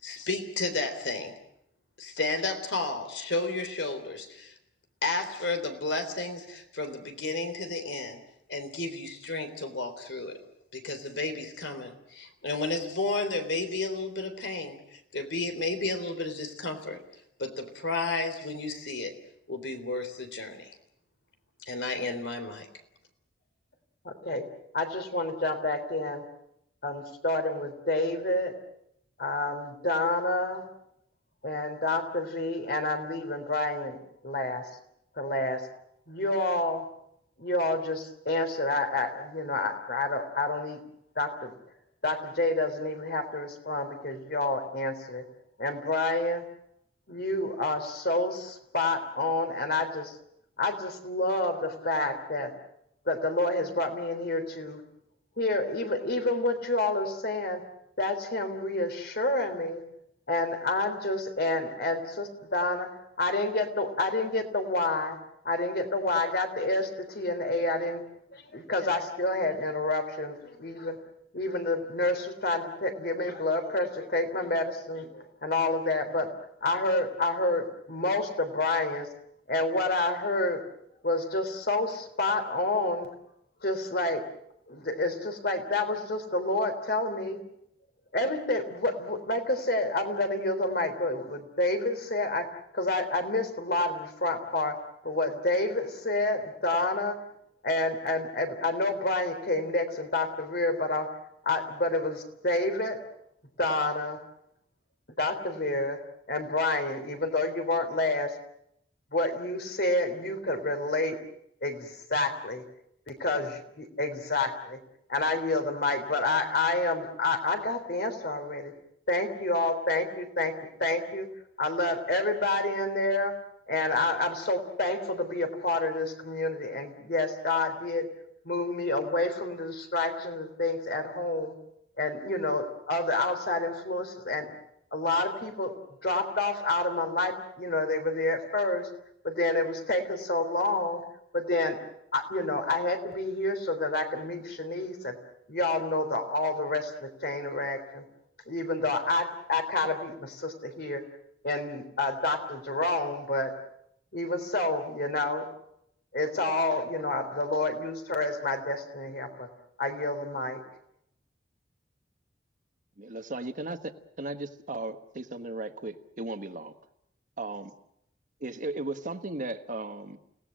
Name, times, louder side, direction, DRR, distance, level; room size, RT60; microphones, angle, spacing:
voice 1, 0.0-1.4 2.0-4.5 5.0-8.2 8.5-10.3 10.7-17.0 17.4-19.2 19.5-20.7 21.7-22.7, left 3 dB, 90° left, 9 dB, 3.8 m, -32 dB
voice 2, 24.0-24.4 24.7-26.2 26.8-28.5 29.2-30.6 31.4-34.0 34.2-34.7 35.2-35.7 36.1-36.8 37.4-40.8 41.2-41.5 42.0-45.2 45.6-46.5 47.1-50.2 50.6-52.5 53.1-54.8 55.4-57.6 58.0-59.8 60.3-62.9 63.2-65.2 65.4-68.0 68.3-71.0 71.3-76.3 76.6-79.1 79.5-80.6 81.0-83.1 83.6-84.2 84.7-87.4 88.1-92.5 92.7-94.8 95.0-97.2 97.6-101.1 101.5-103.0 103.6-104.2 105.2-106.0 106.3-108.3 109.1-111.2 111.6-112.6 113.1-114.8 115.1-118.7 119.1-120.5 120.8-121.3 121.6-123.3 123.7-128.1 128.4-131.5 132.0-134.5 134.9-135.7 136.0-138.9 139.2-141.0 141.3-141.8 142.1-145.2 145.5-148.0 148.5-151.0 151.4-153.5 154.1-155.5 156.1-159.5 159.8-160.6, left 2 dB, 60° left, 8 dB, 3.6 m, -29 dB
voice 3, 163.0-163.9 164.2-166.7 167.4-167.7 168.4-170.2, right 2 dB, 45° right, 9 dB, 1.4 m, -36 dB
29.5 x 18.5 x 7.6 m, 0.75 s
head